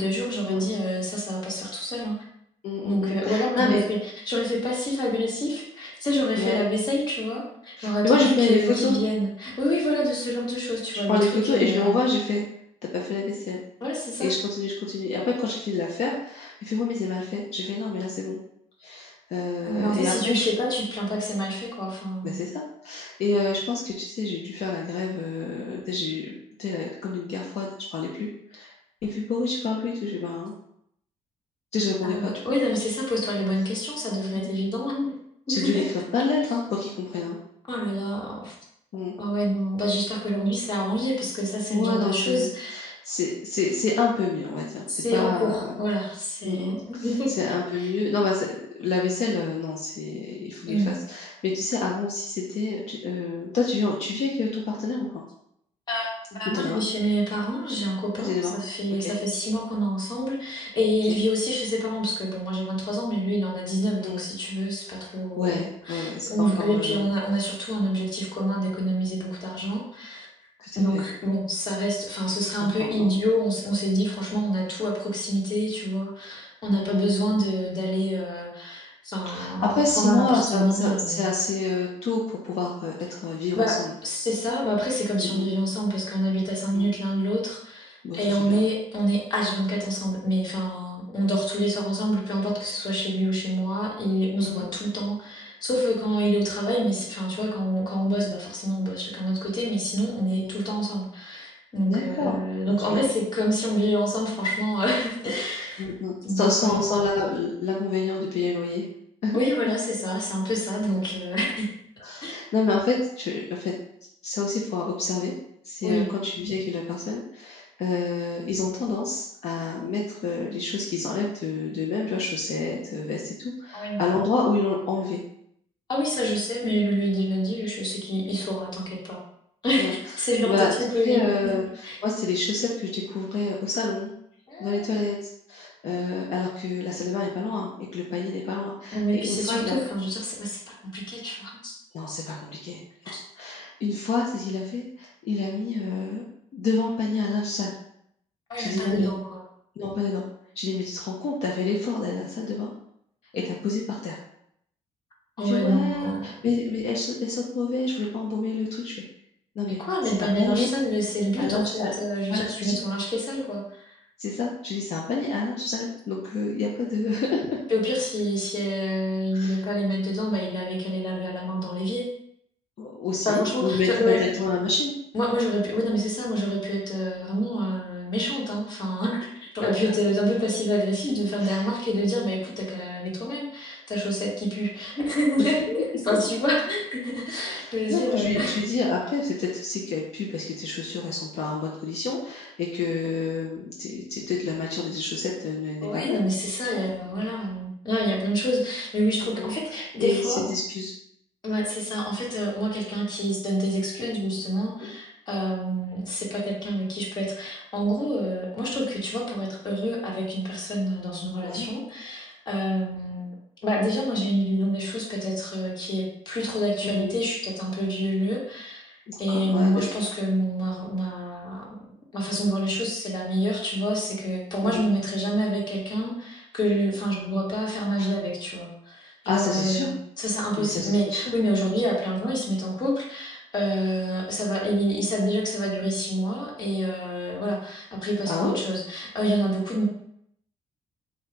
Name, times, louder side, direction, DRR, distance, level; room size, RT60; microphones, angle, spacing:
voice 1, 0.0-2.2 2.8-4.0 4.3-12.0 13.8-14.3 19.6-22.4 32.0-35.1 35.5-35.8 37.7-38.5 39.2-42.9 44.9-47.3 47.7-47.9 50.7-50.9 55.9-70.3 70.7-81.2 83.6-83.8 84.0-105.8 106.2-106.9 109.3-111.7 112.1-112.3 115.8-116.1 123.7-124.0 125.9-129.2 129.6-130.7 130.9-131.5 131.8-132.0 134.5-135.0 138.9-141.7 142.1-142.2 143.0-143.2 148.5-149.4 155.4-156.2 159.7-164.0 167.7-172.0 173.2-174.2 175.1-188.6 195.8-200.4 201.4-213.3 213.6-221.7 222.1-239.9, equal, 35° left, -2 dB, 1.1 m, -27 dB
voice 2, 2.6-3.8 6.4-6.6 7.8-8.9 11.1-12.4 12.8-13.6 14.2-18.4 18.8-20.5 22.2-26.3 26.6-28.8 29.0-30.5 31.7-32.3 34.4-34.5 35.5-37.4 38.9-39.1 41.7-42.5 42.8-45.7 46.4-55.2 56.5-56.8 58.2-58.5 59.0-59.1 64.0-64.2 64.9-67.1 70.6-71.0 72.6-72.7 73.0-73.1 76.7-77.3 79.3-83.9 85.2-85.5 86.7-86.9 88.0-88.6 94.4-94.7 100.3-100.5 101.9-102.4 102.9-103.1 105.8-108.9 109.2-109.4 109.7-109.8 112.0-113.7 114.2-115.3 115.6-125.2 129.8-129.9 130.4-130.7 131.0-134.1 134.6-139.8 141.9-146.2 146.5-147.7 148.6-149.1 149.8-150.2 150.6-152.7 153.3-154.2 155.4-159.0 159.6-160.7 161.4-161.9 162.3-162.8 164.2-167.6 169.3-169.6 172.8-174.9 177.0-177.1 179.6-179.7 181.4-181.7 185.4-185.7 185.9-186.2 187.5-196.2 196.7-196.8 199.2-200.9 204.8-204.9 211.4-211.7 216.8-217.1 219.1-220.1 224.6-224.8 228.0-228.1 229.3-229.9 230.6-231.3 238.3-238.6, left 4 dB, 60° left, -2 dB, 0.6 m, -28 dB
3.8 x 2.2 x 4.4 m, 0.72 s
cardioid pair, 165°, 12 cm